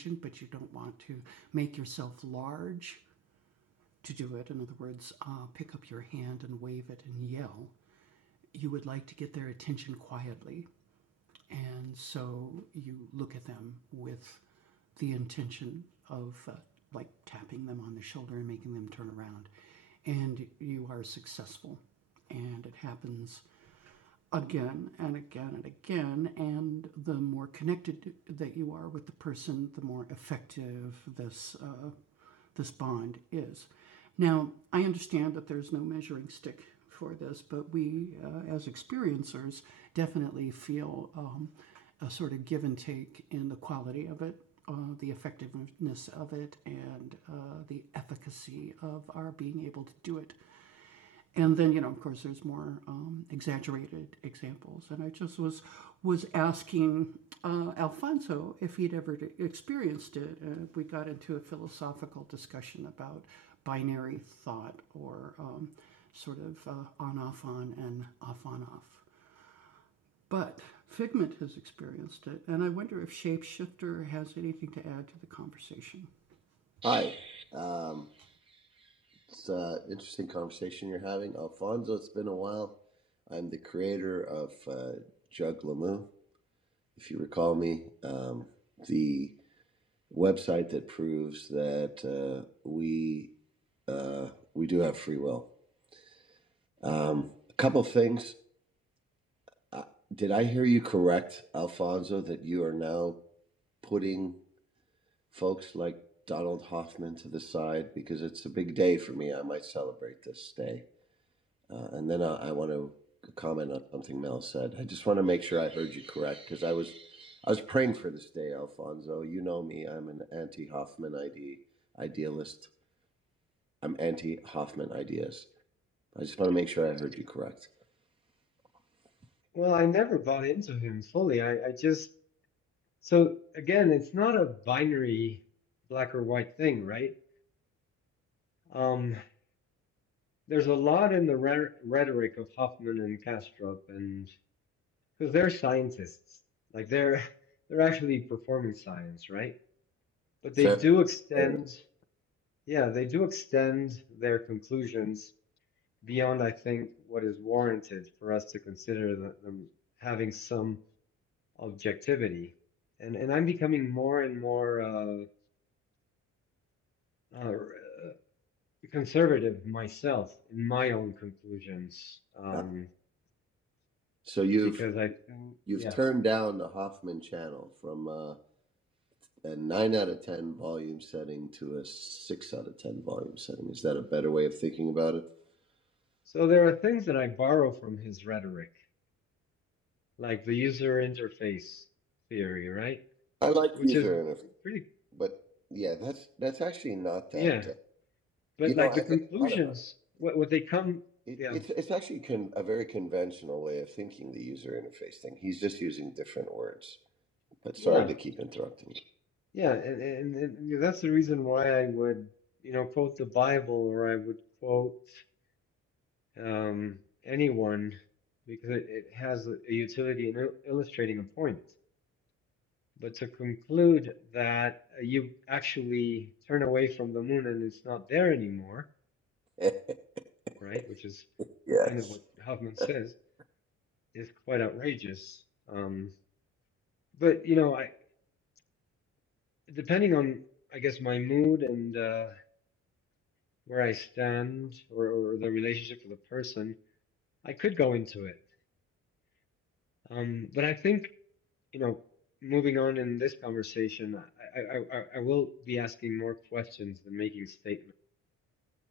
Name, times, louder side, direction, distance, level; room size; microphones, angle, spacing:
voice 1, 0.0-3.0 4.0-7.7 8.5-10.6 11.5-14.4 15.0-16.6 16.9-21.8 22.3-31.9 32.2-44.4 44.7-57.1 57.4-69.8 70.3-76.1, right 10 dB, 55° right, 0.6 m, -37 dB
voice 2, 76.8-78.9 79.3-82.7 83.3-85.0 85.3-86.0 87.0-88.4 88.8-89.3 90.1-93.3 93.9-95.4 95.9-96.2 96.8-97.3 97.6-98.3 99.7-99.9 100.2-103.1 103.8-104.3 105.3-105.9 106.3-110.8 111.7-112.9 113.4-121.6 122.0-122.6 123.8-125.4 126.2-127.5 150.6-150.8 151.4-151.6 172.5-172.6 174.2-174.8 175.7-178.4 179.4-185.2 193.4-194.3 195.2-195.3 195.7-197.5 198.7-199.0 199.4-199.7 201.3-207.0 207.6-209.0 229.6-230.0 230.5-230.6 231.7-232.2 232.8-232.9, right 3 dB, 20° right, 0.8 m, -32 dB
voice 3, 129.5-132.1 133.0-135.4 135.9-137.1 138.7-139.3 140.5-144.4 145.2-146.4 146.7-147.3 147.7-149.5 150.4-151.8 152.7-155.3 156.0-159.7 160.0-160.8 161.6-162.5 163.0-165.3 167.3-168.1 168.9-172.9 174.6-176.0 186.3-188.7 190.2-191.9 192.3-193.0 193.9-194.1 194.6-194.8 197.3-197.7 198.6-199.9 200.2-201.0 201.4-201.6 207.8-208.1 209.5-212.3 212.6-214.4 214.6-215.2 216.4-217.0 217.2-218.0 218.5-221.6 223.0-228.8 230.6-231.2 231.8-232.0 232.4-233.1 234.1-235.4 235.7-236.1 237.2-237.9 239.7-240.4 240.7-242.4 243.7-246.7 247.4-248.4 250.1-251.1 251.7-252.0 252.4-257.9, left 8 dB, 35° left, 0.4 m, -30 dB
18.5 x 7.0 x 2.9 m
cardioid pair, 90°, 30 cm